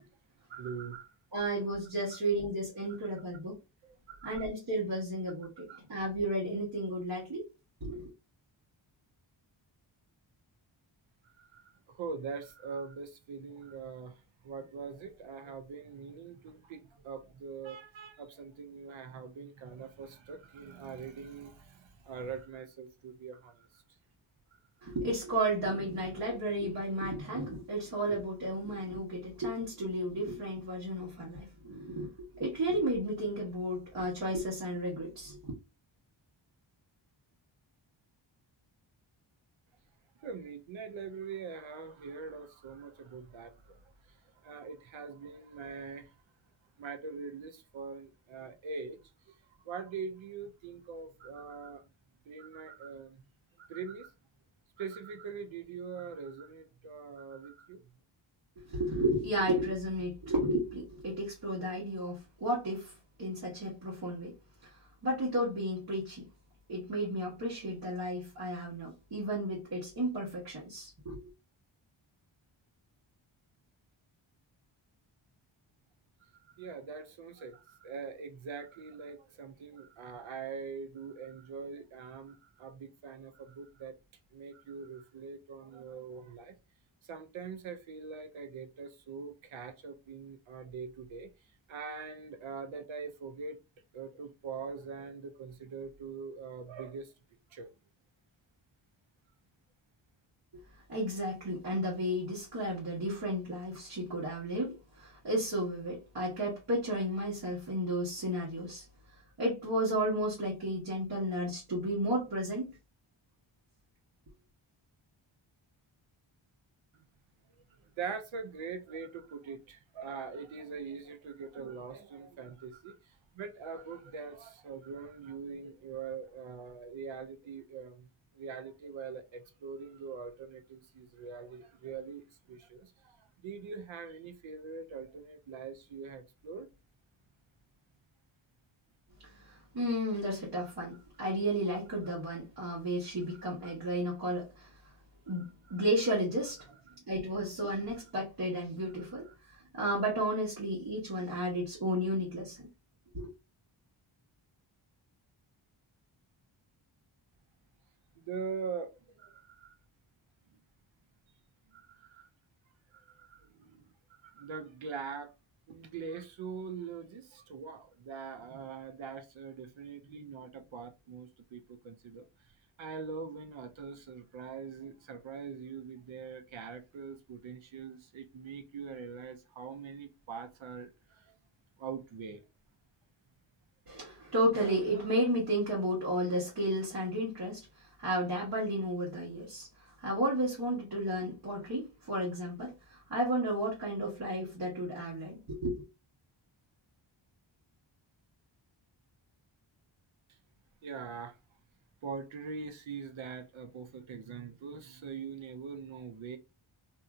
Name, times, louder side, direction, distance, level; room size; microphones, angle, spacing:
voice 1, 0.5-1.1 2.9-3.0 4.1-4.4 5.7-5.8 11.4-11.6 12.0-14.1 14.4-23.5 40.2-43.5 44.4-46.1 46.8-49.0 49.7-51.8 52.3-53.2 53.6-54.1 54.8-57.8 76.6-83.9 84.3-86.5 87.1-91.3 91.7-93.6 93.9-97.1 97.5-97.7 118.0-122.9 123.4-128.1 128.4-132.2 132.5-132.9 133.4-136.7 146.9-147.0 158.3-158.9 159.2-159.7 161.7-162.3 163.2-163.8 164.4-165.3 165.7-172.2 172.8-180.9 181.8-182.4 200.8-201.3 202.0-206.4, right 5 dB, 70° right, 0.6 m, -43 dB
voice 2, 1.3-3.5 4.2-7.4 7.8-8.1 24.8-32.1 32.3-35.5 58.7-62.9 63.2-64.3 65.0-66.3 66.7-71.2 100.9-108.8 109.4-112.7 139.4-144.7 145.3-146.6 147.1-149.3 149.7-152.7 153.1-153.3 183.9-187.7 188.0-189.7 190.0-195.8, right 1 dB, 50° right, 1.2 m, -33 dB
2.7 x 2.7 x 2.3 m
wide cardioid pair, 165°, 49 cm